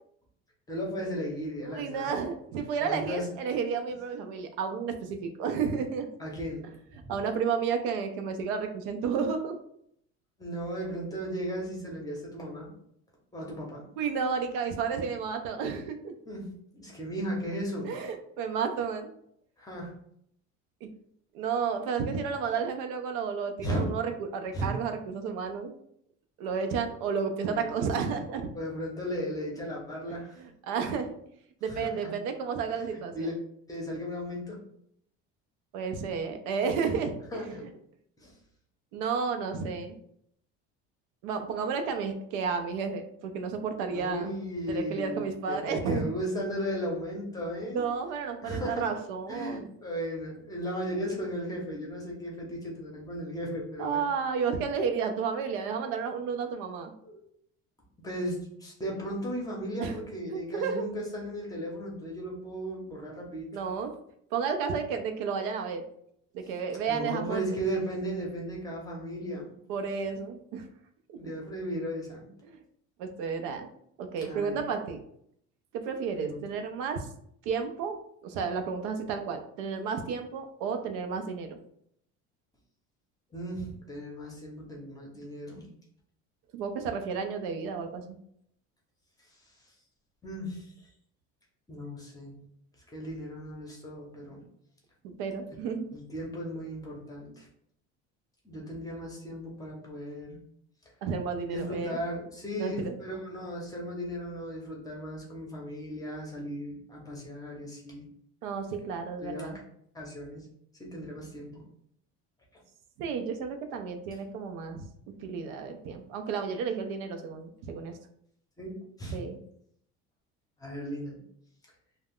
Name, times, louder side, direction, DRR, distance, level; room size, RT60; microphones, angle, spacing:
voice 1, 0.7-2.1 2.8-3.2 6.2-6.6 7.0-7.1 10.4-12.7 13.3-13.9 16.3-17.9 19.6-19.9 23.6-23.9 24.5-24.7 27.5-27.7 28.5-30.4 31.7-32.1 32.8-33.4 33.7-34.6 37.3-37.7 38.2-38.3 43.9-47.9 48.4-48.9 49.3-54.1 57.0-57.2 58.0-63.5 66.8-69.5 71.2-72.3 74.2-74.6 76.2-76.4 83.3-85.7 90.2-90.9 91.7-92.4 92.9-94.4 95.9-97.5 98.4-100.4 101.5-108.0 109.2-109.5 109.9-110.5 110.8-111.6 118.6-119.2 120.6-121.2, equal, 10° left, -2 dB, 0.7 m, -36 dB
voice 2, 1.6-6.1 7.1-9.6 14.0-16.1 17.8-19.1 20.8-20.9 21.3-24.0 24.3-25.7 26.4-28.4 30.4-31.2 31.6-33.3 35.7-37.5 38.9-40.0 41.2-44.3 44.7-46.1 47.7-49.6 53.8-56.9 59.8-60.0 60.3-60.9 63.5-63.9 64.3-65.8 66.3-67.4 69.7-70.7 71.1-71.2 72.4-72.6 73.0-73.7 74.0-75.0 75.7-77.1 77.4-81.6 86.5-88.0 95.0-95.9 101.0-102.0 102.6-103.0 108.4-109.6 113.0-114.9 115.2-118.0 119.1-119.4, right 6 dB, 85° right, 6 dB, 0.5 m, -32 dB
2.3 x 2.1 x 3.5 m, 0.69 s
cardioid pair, 145°, 29 cm